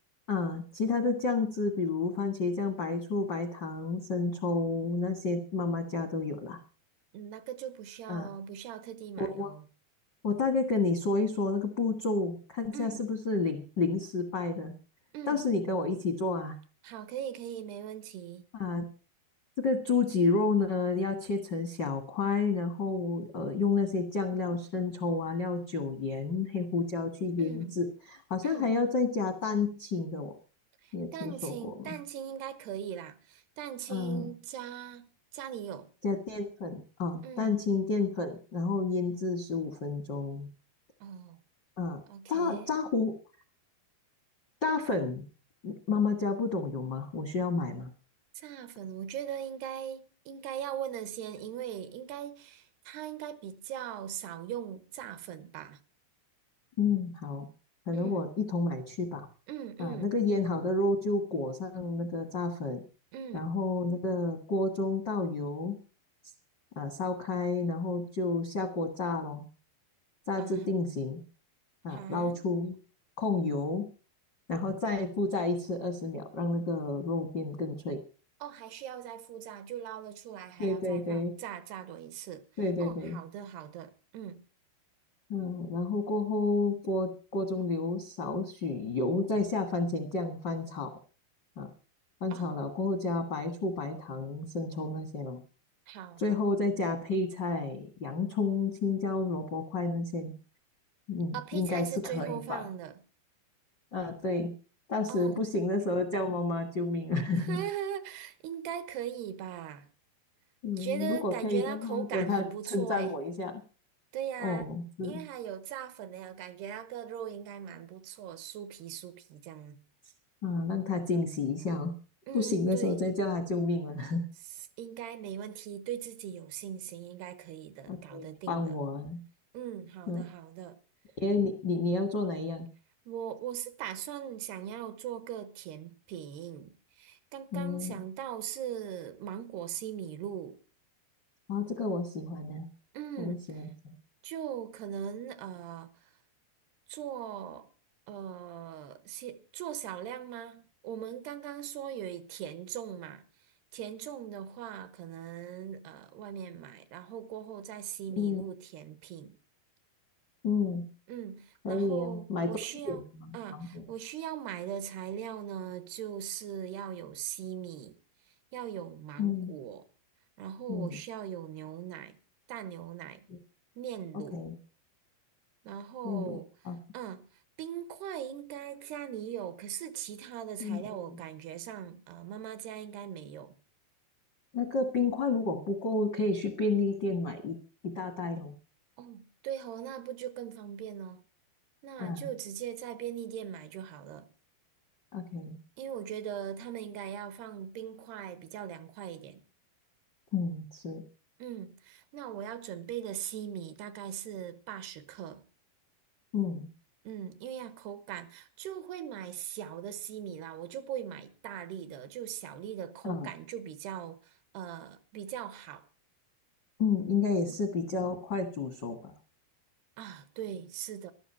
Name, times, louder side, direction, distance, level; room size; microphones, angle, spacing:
voice 1, 0.3-6.6 8.1-8.3 9.2-9.5 10.2-14.7 15.3-16.6 18.5-18.8 19.6-30.3 30.9-31.9 33.9-34.3 36.0-40.5 41.8-42.0 42.3-43.1 44.6-45.2 45.6-47.9 56.8-57.4 57.9-59.3 59.8-62.8 63.3-65.8 66.7-69.4 70.3-71.2 71.8-72.7 73.2-73.9 74.5-78.0 80.6-81.4 82.6-83.2 85.3-90.9 91.6-91.7 92.2-95.4 96.2-100.3 101.1-102.6 103.9-104.5 104.9-107.6 110.6-112.4 112.7-113.6 114.4-115.2 120.4-121.9 122.3-124.3 127.9-129.2 130.1-130.2 131.2-132.7 137.5-137.9 141.5-142.7 143.2-143.9 158.2-158.4 160.4-160.9 161.6-162.5 162.8-163.8 169.2-169.5 170.7-171.0 173.3-173.4 174.1-174.5 176.0-176.4 176.6-176.8 180.6-181.2 184.5-187.5 187.8-188.5 192.0-192.3 195.1-195.6 200.3-201.0 206.3-206.7 213.0-213.3 216.8-219.1, left 3 dB, 60° left, 1.1 m, -30 dB
voice 2, 7.1-9.7 12.7-13.1 15.1-15.5 16.8-18.5 27.4-27.8 28.4-28.8 30.8-35.9 37.2-37.6 41.0-41.4 42.1-42.7 48.4-55.8 57.9-58.2 59.5-60.1 63.1-63.5 70.4-70.7 71.9-72.4 78.4-82.4 82.8-84.4 92.3-92.6 95.9-96.4 101.3-103.0 105.1-105.5 107.4-109.9 110.7-113.2 114.1-114.7 115.0-119.8 122.3-123.0 124.8-128.8 129.5-130.8 133.1-140.6 142.9-143.6 144.2-146.1 146.9-147.7 148.1-153.2 153.7-159.4 161.1-163.0 163.3-168.0 168.5-169.9 170.4-172.2 172.5-173.3 173.8-174.4 175.6-176.5 176.9-177.3 177.6-183.6 189.0-191.2 191.8-194.3 195.8-199.4 201.4-205.4 207.0-215.8 217.5-217.6 220.0-221.1, right 10 dB, 80° right, 3.1 m, -40 dB
13.0 x 12.0 x 5.6 m
omnidirectional pair, 4.6 m